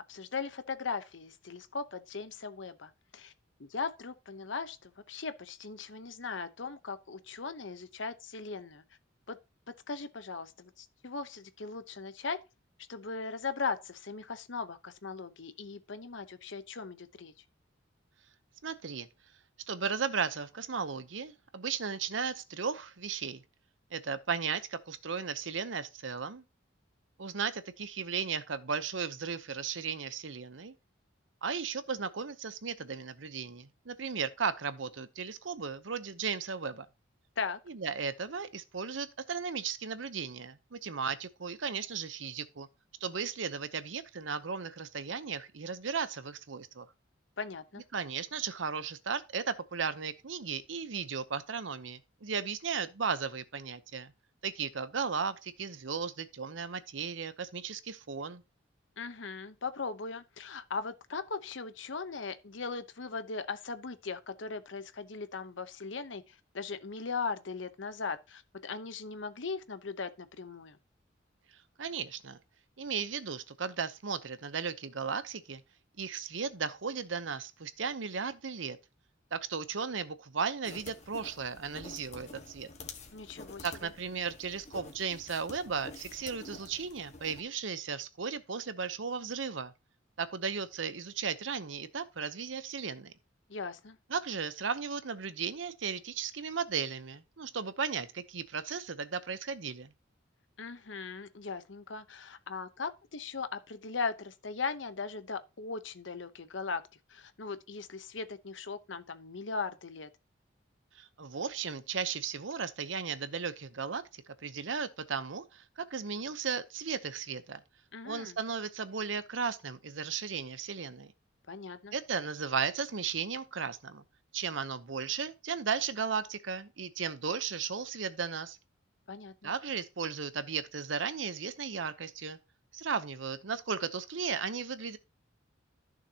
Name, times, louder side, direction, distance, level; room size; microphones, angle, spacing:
voice 1, 0.1-3.3 3.6-8.8 9.3-9.4 9.9-12.4 12.9-17.3 37.4-37.6 47.4-47.8 59.0-70.8 83.1-83.9 93.5-94.0 100.6-106.8 107.1-110.1 117.9-118.4 121.5-122.0 129.1-129.5, left 4 dB, 75° left, 0.9 m, -38 dB
voice 2, 18.6-19.1 19.7-23.4 23.9-26.4 27.2-30.7 31.4-36.9 37.7-42.7 43.0-46.9 47.9-54.1 54.4-58.4 71.8-72.4 72.8-75.6 76.0-78.8 79.3-82.7 83.6-89.7 90.2-93.1 94.1-99.9 110.9-117.6 118.0-121.1 121.9-124.0 124.3-128.6 129.4-132.4 132.7-135.0, right 6 dB, 80° right, 0.8 m, -35 dB
sound 1, 80.6-87.4, left 3 dB, 40° left, 1.6 m, -49 dB
14.0 x 6.5 x 2.9 m
head